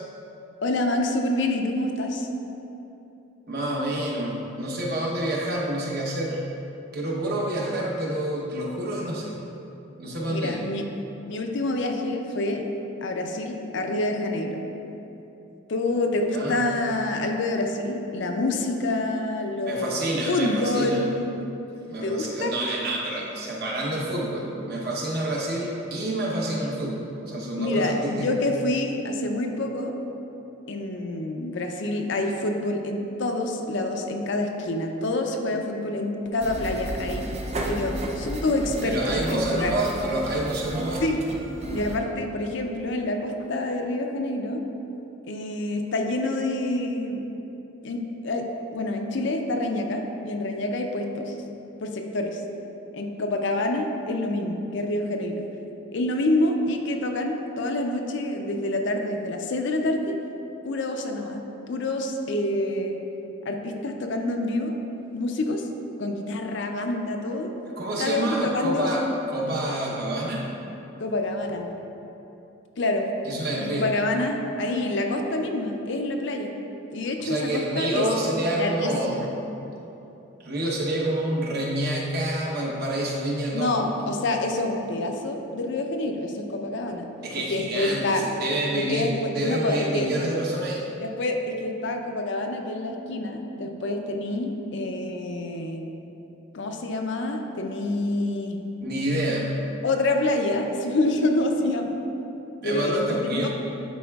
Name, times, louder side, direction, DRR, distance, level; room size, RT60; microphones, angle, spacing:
voice 1, 0.6-2.3 10.3-10.8 11.3-12.7 13.0-14.6 15.7-21.3 22.0-22.5 27.6-30.0 30.7-37.3 37.7-39.7 41.0-41.2 41.7-44.6 45.3-47.2 47.8-48.4 48.7-51.4 51.8-52.4 52.9-55.4 55.9-60.2 60.6-63.0 63.4-64.7 65.1-65.7 66.0-67.5 68.0-68.9 71.0-71.7 72.8-73.0 73.6-76.5 76.9-78.1 78.5-79.1 83.5-87.1 87.4-88.2 88.9-90.1 91.0-95.9 96.5-98.6 99.8-102.0 102.6-103.5, left 2 dB, 55° left, 3 dB, 0.5 m, -27 dB
voice 2, 3.5-6.4 6.9-9.4 10.0-10.6 16.3-16.6 19.6-21.0 21.9-28.3 38.8-41.0 67.8-70.5 73.2-73.9 77.2-79.4 80.4-83.9 87.2-90.8 98.8-99.5 102.6-103.5, right 1 dB, 50° right, -3 dB, 0.9 m, -28 dB
sound 1, 36.4-42.0, right 1 dB, 30° right, 0.5 m, -33 dB
10.0 x 4.3 x 2.3 m, 2.9 s
head